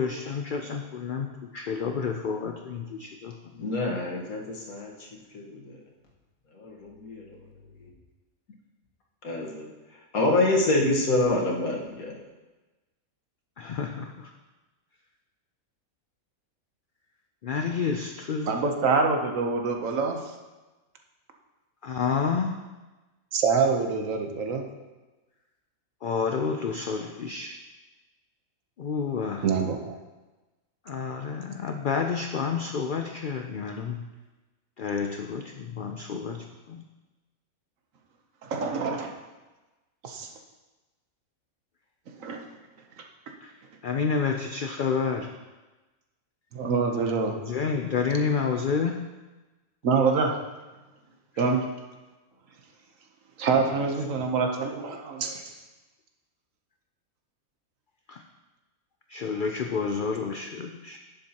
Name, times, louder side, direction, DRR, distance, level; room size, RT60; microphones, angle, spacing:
voice 1, 0.0-3.4 13.6-14.3 17.4-18.5 21.8-22.6 26.0-27.6 28.8-29.5 30.9-34.0 34.8-36.8 43.4-43.5 43.8-45.3 47.4-49.0 53.6-53.8 58.1-58.2 59.1-61.0, left 5 dB, 60° left, 4 dB, 0.5 m, -29 dB
voice 2, 3.6-4.9 5.3-5.8 6.6-7.2 9.2-9.6 10.1-12.1, left 2 dB, 85° left, -1 dB, 1.8 m, -26 dB
voice 3, 18.5-20.2 23.3-24.6 29.4-29.9 38.5-39.1 40.0-40.3 42.2-42.4 46.5-47.4 49.8-50.3 51.4-51.6 53.4-55.4, right 4 dB, 70° right, 3 dB, 1.3 m, -25 dB
10.5 x 7.5 x 2.9 m, 1.2 s
omnidirectional pair, 1.5 m